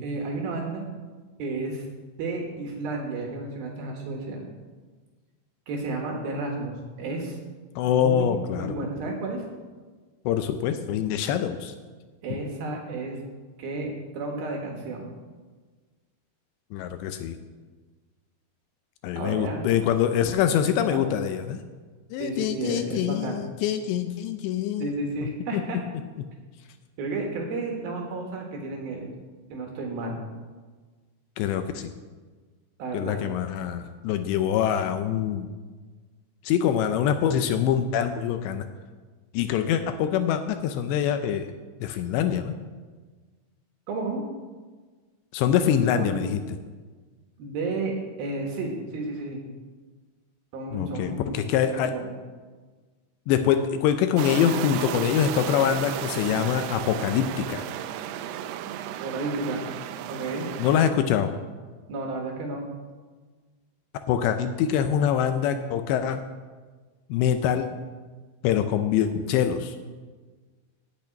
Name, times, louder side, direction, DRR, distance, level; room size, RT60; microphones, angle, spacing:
voice 1, 0.0-0.9 1.4-1.9 2.2-4.4 5.7-7.4 7.9-9.4 12.2-13.2 13.6-15.1 19.1-19.6 20.8-21.1 22.2-23.4 24.8-25.8 27.0-29.1 29.5-30.2 32.8-33.2 43.9-44.2 45.6-46.2 47.4-49.4 50.5-51.4 51.7-52.1 59.0-59.6 60.1-60.5 61.9-62.7, right 3 dB, 65° right, 1 dB, 2.9 m, -32 dB
voice 2, 7.8-8.7 10.3-11.7 12.3-12.4 16.7-17.4 19.0-21.6 22.1-24.9 25.5-25.6 26.2-26.3 31.4-31.9 32.9-35.5 36.4-38.7 39.3-41.5 41.8-42.5 45.3-46.4 50.7-51.9 53.3-57.6 60.6-61.3 64.1-66.3 67.1-67.8 68.4-69.8, left 9 dB, 80° left, 8 dB, 2.7 m, -24 dB
sound 1, 54.2-60.9, right 11 dB, 85° right, 2.4 m, -33 dB
8.6 x 8.4 x 9.0 m, 1.4 s
omnidirectional pair, 5.3 m